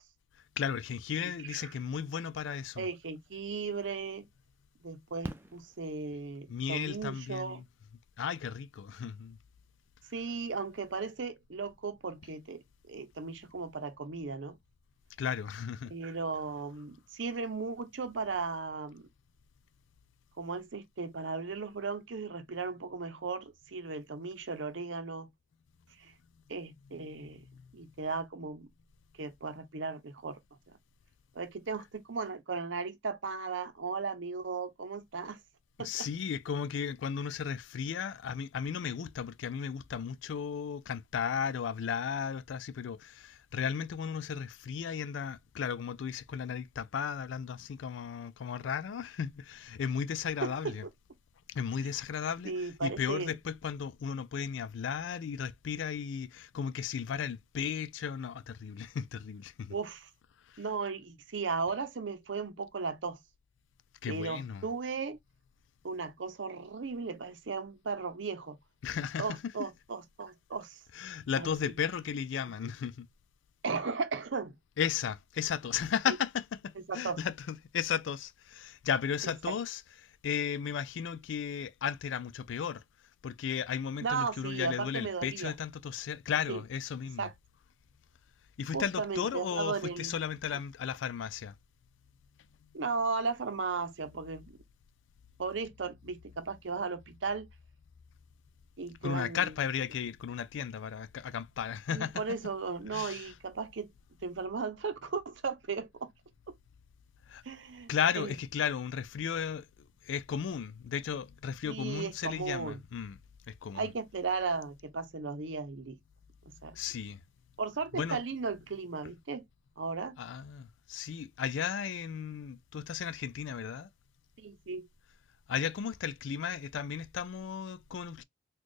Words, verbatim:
Claro, el jengibre dicen que es muy bueno para eso. El jengibre, después puse miel tomillo. También. Ay, qué rico. Sí, aunque parece loco porque te, eh, tomillo es como para comida, ¿no? Claro. Pero sirve mucho para, como es este, para abrir los bronquios y respirar un poco mejor. Sirve el tomillo, el orégano, este, y te da como que puedas respirar mejor. O sea, es que tengo, estoy como con la nariz tapada. Hola amigo, ¿cómo estás? Sí, es como que cuando uno se resfría, a mí, a mí no me gusta, porque a mí me gusta mucho cantar o hablar o estar así, pero realmente cuando uno se resfría y anda, claro, como tú dices, con la nariz tapada, hablando así como, como raro, es muy desagradable. Es muy desagradable. Sí, y peor después cuando uno no puede ni hablar y respira y como que silbara el pecho. No, terrible, terrible. Uf, no, y sí, ahora se me fue un poco la tos. Qué pero bueno. Tuve una cosa horrible, parecía un perro viejo. Tos, tos, tos, tos, tos. La tos de perro que le llaman. Esa, esa tos. Esa tos. La tos. Esa tos. Ya, pero esa tos... Eh, me imagino que antes era mucho peor, porque hay momentos no, en los que uno sí, ya le duele el pecho de tanto toser. Claro, sí, eso mismo. Exacto. ¿Y fuiste Justamente al doctor o fuiste el... solamente a la, a la farmacia? No, a la farmacia, porque por esto, viste, capaz que vas al hospital y con una carpa habría que ir, con una tienda para acampar. Y por eso, no, y capaz que te enfermas de otra cosa peor. Claro, sí. Es que claro, un resfrío es común. De hecho, resfrío sí, común se común. le llama. Mm, es común. Hay que esperar a que pasen los días y listo. O sea, sí. Por suerte bueno, está lindo el clima, ¿viste? Ahora. Ah, sí. Allá en... Tú estás en Argentina, ¿verdad? Sí, sí. Allá, ¿cómo está el clima? Eh, también estamos con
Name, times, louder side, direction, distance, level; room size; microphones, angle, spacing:
voice 1, 0.6-2.9 6.5-7.6 8.2-9.4 15.2-15.9 27.5-27.6 35.8-50.8 51.5-59.7 64.0-64.6 68.8-69.7 70.9-73.1 74.8-79.8 80.2-82.8 83.2-87.3 88.6-91.5 92.6-92.7 99.0-102.2 102.9-103.3 107.3-107.4 107.9-109.7 110.0-113.2 113.5-113.9 116.7-117.2 117.9-118.2 120.2-123.9 125.5-128.2, left 7 dB, 80° left, 0.3 m, -35 dB
voice 2, 1.2-1.7 2.8-4.3 4.8-7.6 10.1-14.6 15.9-19.1 20.4-25.3 26.0-26.1 26.5-27.4 27.7-28.7 29.2-30.4 30.7-30.8 31.3-35.4 35.8-36.1 50.4-50.7 51.8-51.9 52.4-53.3 59.7-60.1 60.6-63.2 64.1-65.2 65.8-68.6 69.2-70.8 71.4-71.5 73.6-74.6 76.1-76.2 76.9-77.2 79.2-79.3 84.0-85.5 86.5-86.6 87.2-87.3 88.7-90.2 92.7-94.5 95.4-97.5 98.8-99.5 101.9-103.9 104.2-106.1 107.4-107.9 108.1-108.3 111.6-112.8 113.7-116.0 116.6-116.7 117.6-119.4 119.8-120.2 124.4-124.9, right 4 dB, 80° right, 0.7 m, -36 dB
Fireworks, 5.2-6.5 8.3-8.4 8.6-8.7, right 1 dB, 10° right, 0.3 m, -45 dB
4.1 x 2.4 x 3.1 m
head